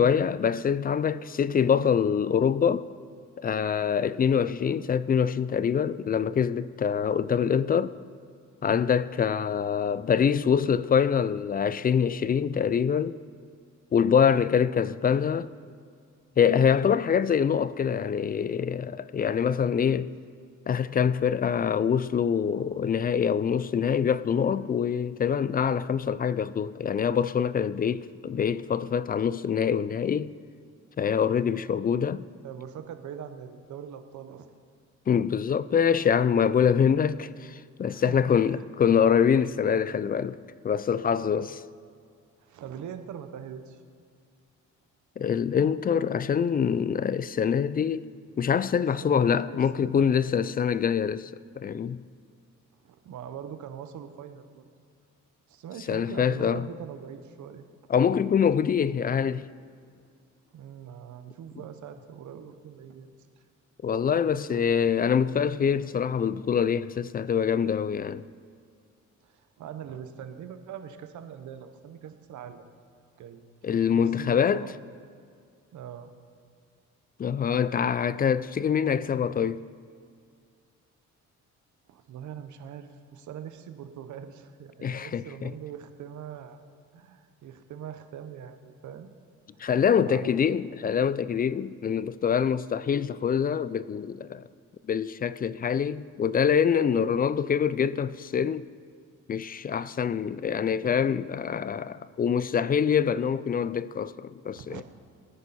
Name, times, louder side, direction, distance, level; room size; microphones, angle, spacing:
voice 1, 0.0-2.9 3.4-7.9 8.6-13.2 13.9-15.5 16.4-20.1 20.7-30.3 31.0-32.2 35.1-41.6 45.2-48.1 48.4-51.3 51.6-52.0 55.9-56.6 57.9-59.5 63.8-68.2 73.6-74.7 77.2-79.6 84.8-85.5 89.6-94.4 94.9-98.7 99.3-104.8, left 7 dB, 30° left, 0.4 m, -25 dB
voice 2, 8.5-8.8 32.4-34.5 37.8-38.2 38.4-38.6 41.2-41.6 42.4-43.8 49.0-50.5 52.8-54.7 55.5-57.7 60.5-63.1 64.5-64.7 69.2-72.6 73.2-73.4 73.9-74.8 75.7-76.1 81.9-86.6 86.9-89.1 90.0-90.3 104.6-104.8, right 8 dB, 75° right, 1.0 m, -42 dB
18.5 x 9.5 x 4.2 m
cardioid pair, 90°, 30 cm